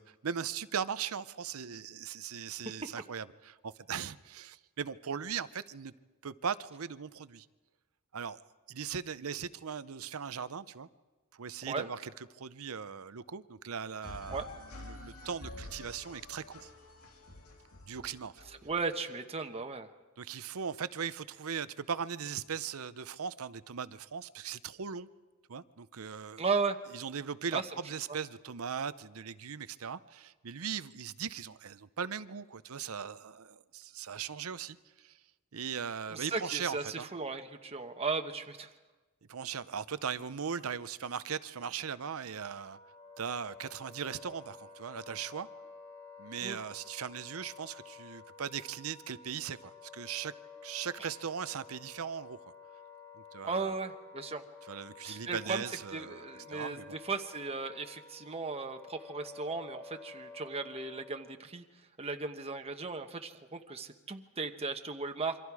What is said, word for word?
même un supermarché en France, c'est c'est c'est c'est c'est incroyable, en fait. Mais bon, pour lui, en fait, il ne peut pas trouver de bons produits. Alors, il essaie de il a essayé de trouver un de se faire un jardin, tu vois? Pour essayer Ouais, d'avoir quelques produits, heu, locaux. Donc la ouais. la le le temps de cultivation est très court, dû au climat, en fait. Ouais, tu m'étonnes, bah ouais. Donc il faut, en fait, tu vois, il faut trouver, tu peux pas ramener des espèces, heu, de France, par exemple des tomates de France, parce que c'est trop long, tu vois? Donc heu, Ouais, ouais. ils ont développé Ah, leurs ça propres espèces de tomates et de légumes et cetera. Mais lui, il il se dit qu'ils ont elles ont pas le même goût, quoi, tu vois? Ça ça a changé aussi et heu, bah, C'est il ça prend qui est cher, c'est en fait, assez hein. fou dans l'agriculture, hein. Ah bah, tu m'étonnes. Il prend cher. Alors toi, tu arrives au mall, tu arrives au supermarket supermarché là-bas et heu, tu as, quatre-vingt-dix restaurants par contre, tu vois? Là, tu as le choix, mais heu, Mmh. si tu fermes les yeux, je pense que tu peux pas décliner de quel pays c'est, quoi. Parce que chaque chaque restaurant, c'est un pays différent, en gros, quoi. Donc tu Ah ouais, as ouais, bien sûr. tu as la cuisine Et le problème, c'est libanaise, que des heu, et cetera, mais mais bon. des fois, c'est, heu, effectivement, heu, propre au restaurant, mais en fait, tu tu regardes les la gamme des prix, la gamme des ingrédients et en fait, tu te rends compte que c'est tout a été acheté au Walmart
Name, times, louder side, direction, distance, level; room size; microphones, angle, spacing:
voice 1, 0.0-5.9 6.2-7.5 8.1-8.4 8.7-10.9 11.4-12.1 12.4-14.5 14.8-16.7 17.9-18.4 20.2-25.1 25.5-26.4 26.9-35.1 35.5-37.1 39.3-42.8 43.2-45.5 46.2-50.3 50.6-52.4 53.3-53.7 54.7-57.0, right 7 dB, 75° right, 0.7 m, -39 dB
sound 1, 14.0-18.9, left 2 dB, 85° left, 2.2 m, -48 dB
voice 2, 18.4-19.9 26.4-26.8 27.5-27.7 36.1-38.7 46.4-46.6 53.4-54.4 55.0-55.6 55.9-61.6 62.0-65.4, right 4 dB, 30° right, 1.0 m, -36 dB
Wind instrument woodwind instrument, 42.3-61.4, left 4 dB, 50° left, 2.4 m, -52 dB
27.5 x 24.5 x 4.8 m
head